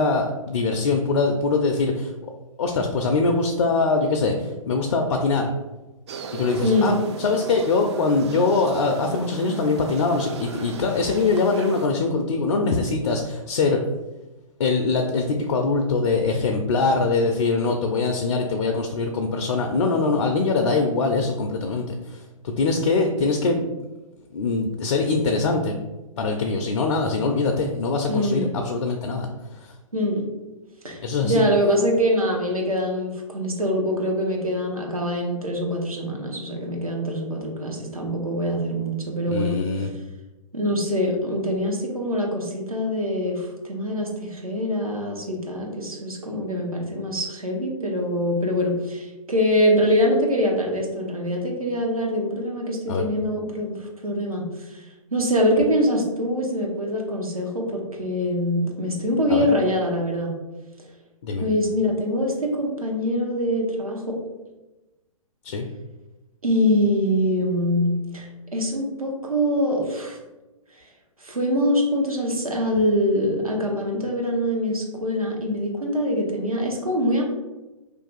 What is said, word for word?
diversión, pura, puro de decir, ostras, pues a mí me gusta, yo qué sé, me gusta patinar. Y tú le dices, ah, ¿sabes qué? Yo, cuando, yo hace muchos años también patinaba, no sé, y, y claro, ese niño ya va a tener una conexión contigo. No necesitas ser el, la, el típico adulto de ejemplar, de decir, no, te voy a enseñar y te voy a construir como persona. No, no, no, no, al niño le da igual eso completamente. Tú tienes que, tienes que mm, ser interesante para el crío, si no, nada, si no, olvídate, no vas a construir mm. absolutamente nada. Mm. Eso es así. Ya, lo que pasa es que nada, a mí me quedan, con este grupo creo que me quedan, acaba en tres o cuatro semanas, o sea que me quedan tres o cuatro clases, tampoco voy a hacer mucho, pero bueno, mm. no sé, tenía así como la cosita de uf, tema de las tijeras y tal, eso es como que me parece más heavy, pero, pero bueno, que en realidad no te quería hablar de esto, en realidad te quería hablar de un problema que estoy teniendo, un pro, problema... No sé, a ver qué piensas tú y si me puedes dar consejo, porque me estoy un poquillo rayada, la verdad. Dime. Pues mira, tengo este compañero de trabajo. Sí. Y es un poco... Fuimos juntos al, al, al campamento de verano de mi escuela y me di cuenta de que tenía... Es como muy...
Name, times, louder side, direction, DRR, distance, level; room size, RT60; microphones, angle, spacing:
voice 1, 0.0-2.3 2.6-5.5 6.3-6.9 7.2-13.8 14.6-23.7 24.3-25.8 26.2-29.7 31.0-31.4 39.3-39.9 52.9-53.0 59.3-59.5 61.2-61.4 65.4-65.7, left 3 dB, 55° left, 3 dB, 0.4 m, -23 dB
sound 1, 6.1-11.9, right 4 dB, 50° right, 0.4 m, -37 dB
voice 2, 6.6-7.0 28.1-28.5 29.9-30.3 30.8-39.6 40.5-54.8 55.1-60.3 61.4-64.2 66.4-70.2 71.2-77.2, equal, 90° right, 0 dB, 0.8 m, -24 dB
2.6 x 2.3 x 3.9 m, 1.1 s
figure-of-eight pair, 125°, 18 cm